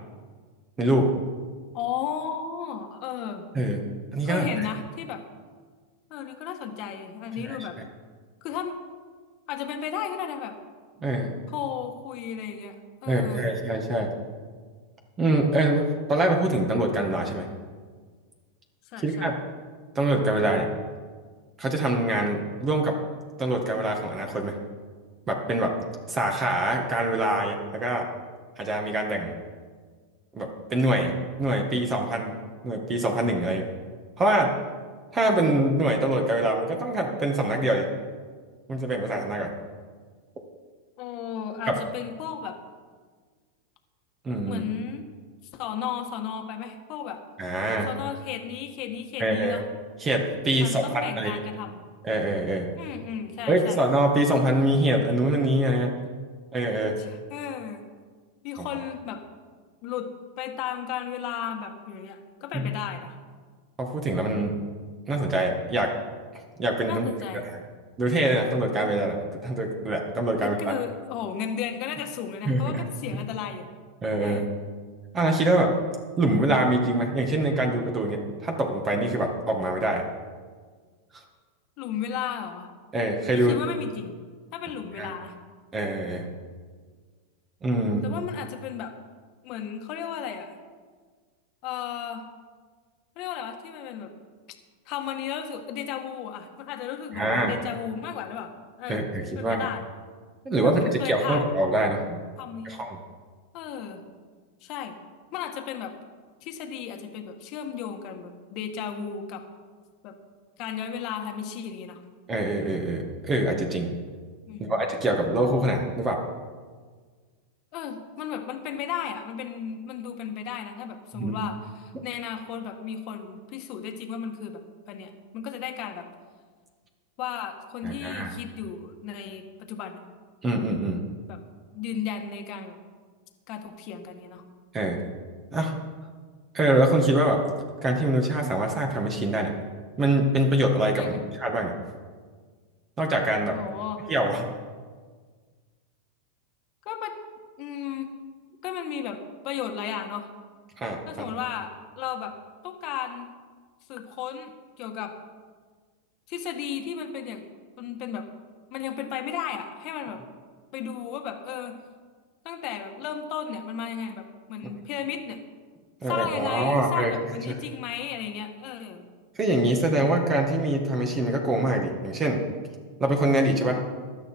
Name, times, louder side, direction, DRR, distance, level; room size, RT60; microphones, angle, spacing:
voice 1, 0.8-1.1 3.5-3.8 4.1-4.6 7.5-7.6 11.0-11.4 13.1-14.1 15.2-17.5 19.0-19.4 20.0-20.7 21.6-22.9 23.4-24.6 25.3-25.8 26.1-28.1 28.6-29.4 30.3-31.1 31.4-32.3 32.6-33.7 34.2-34.5 35.1-37.9 38.7-39.5 41.7-41.8 44.2-44.6 47.4-47.9 49.2-49.6 50.0-51.4 52.0-52.8 53.5-55.9 56.5-57.0 58.6-58.7 62.5-62.7 63.8-64.6 65.1-65.9 66.6-67.1 68.0-69.2 69.4-70.7 72.5-72.8 73.1-73.2 74.0-74.5 75.1-75.8 76.2-80.1 81.1-81.2 82.9-83.6 85.0-85.1 85.7-86.3 87.6-88.1 97.1-97.5 98.9-99.6 100.5-102.2 102.6-103.0 112.3-113.9 114.6-116.2 121.1-121.3 121.9-122.0 127.8-128.3 130.4-131.0 134.7-135.1 135.5-135.7 136.5-137.4 137.8-139.5 140.0-141.8 143.0-143.6 144.1-144.4 150.8-151.0 166.0-167.1 167.5-167.6 169.4-172.4 173.0-173.8, right 1 dB, 20° right, 2 dB, 1.8 m, -24 dB
voice 2, 1.7-3.4 4.2-5.2 6.1-7.8 8.4-8.8 9.5-10.5 11.5-12.7 13.0-13.5 18.8-19.3 41.0-42.6 44.5-45.1 45.5-47.2 47.9-49.6 50.6-51.8 52.8-53.8 57.0-57.8 58.4-59.2 59.8-60.1 60.4-63.1 66.9-67.4 70.3-73.7 74.2-74.5 81.8-82.7 83.3-84.2 84.5-85.3 88.0-88.9 89.4-90.5 91.6-92.2 93.1-94.1 94.9-98.5 98.8-99.1 99.3-99.8 100.6-101.5 102.4-102.8 103.5-104.0 104.6-104.9 105.3-105.9 106.4-109.4 110.0-110.2 110.6-112.0 114.5-114.7 117.7-126.1 127.2-130.0 131.3-131.4 131.7-132.8 133.5-134.4 140.9-141.3 143.5-144.0 146.8-147.2 147.6-148.1 148.6-149.2 149.4-150.3 151.1-152.3 152.6-153.3 153.9-154.5 154.8-155.1 156.3-157.5 157.8-158.2 158.7-160.2 160.7-161.8 162.4-165.4 166.1-169.0, left 8 dB, 45° left, 5 dB, 1.6 m, -34 dB
16.0 x 11.5 x 4.6 m, 1.5 s
supercardioid pair, 135°, 0 cm